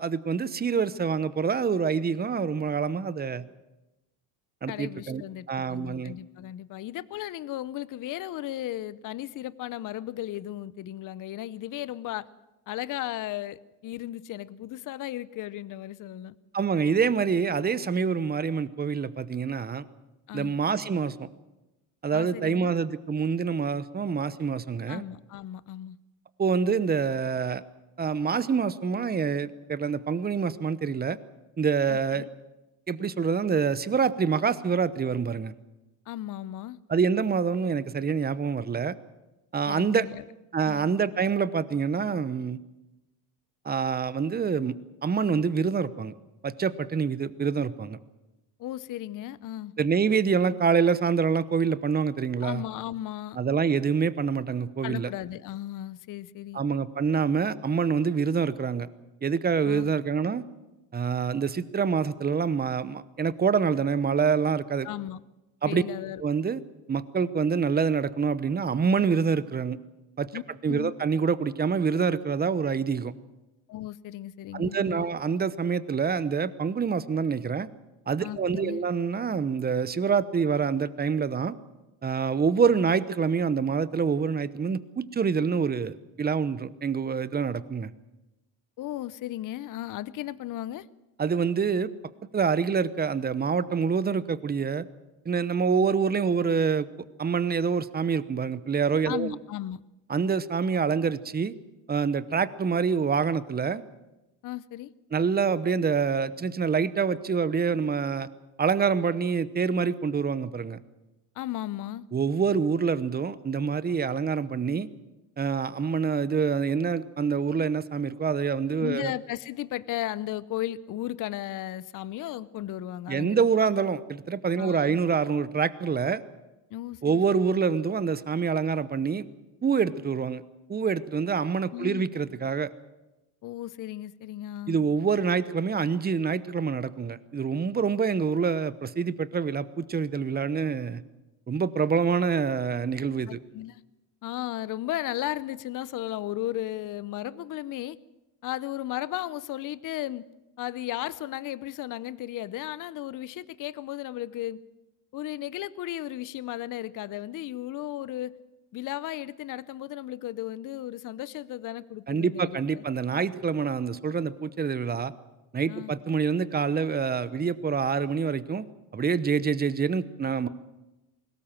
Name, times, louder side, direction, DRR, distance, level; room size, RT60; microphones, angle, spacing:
voice 1, 0.0-3.4 4.6-5.2 5.5-6.1 16.5-19.9 20.3-21.3 22.0-25.0 26.4-27.6 28.0-31.2 31.6-32.2 32.9-35.5 36.9-39.0 39.5-40.1 40.5-42.6 43.6-44.7 45.0-46.1 46.4-48.0 49.8-52.6 53.3-55.1 56.5-58.9 59.2-60.4 60.9-64.9 65.6-65.8 66.2-66.6 66.9-69.8 70.2-70.3 70.6-73.1 74.5-77.7 78.1-81.5 82.0-87.9 91.2-91.9 92.3-94.9 95.2-96.9 97.2-99.4 100.1-101.5 101.9-103.8 105.1-108.3 108.6-110.8 112.1-114.9 115.4-119.1 123.1-126.2 127.0-129.3 129.6-130.4 130.7-132.7 134.7-141.0 141.5-143.4 162.1-165.1 165.5-168.6 168.9-170.5, right 6 dB, 25° right, 16 dB, 0.9 m, -26 dB
voice 2, 4.7-12.3 12.7-16.3 20.3-20.5 22.1-22.7 24.9-26.0 31.9-32.3 36.1-36.8 39.7-40.2 40.7-40.9 48.6-49.7 52.4-53.4 54.8-56.6 59.6-59.9 64.8-65.2 65.6-66.2 70.3-70.9 73.7-75.1 78.2-78.8 88.8-90.9 99.1-99.8 104.4-104.9 111.4-112.0 118.8-123.4 124.6-125.0 126.7-127.5 131.7-132.1 133.4-134.8 143.3-143.8 144.2-148.0 148.4-150.3 150.6-154.6 155.1-158.4 158.7-162.8 165.7-165.9, left 14 dB, 50° left, 18 dB, 0.7 m, -35 dB
21.5 x 18.5 x 7.5 m, 0.98 s
cardioid pair, 115°, 41 cm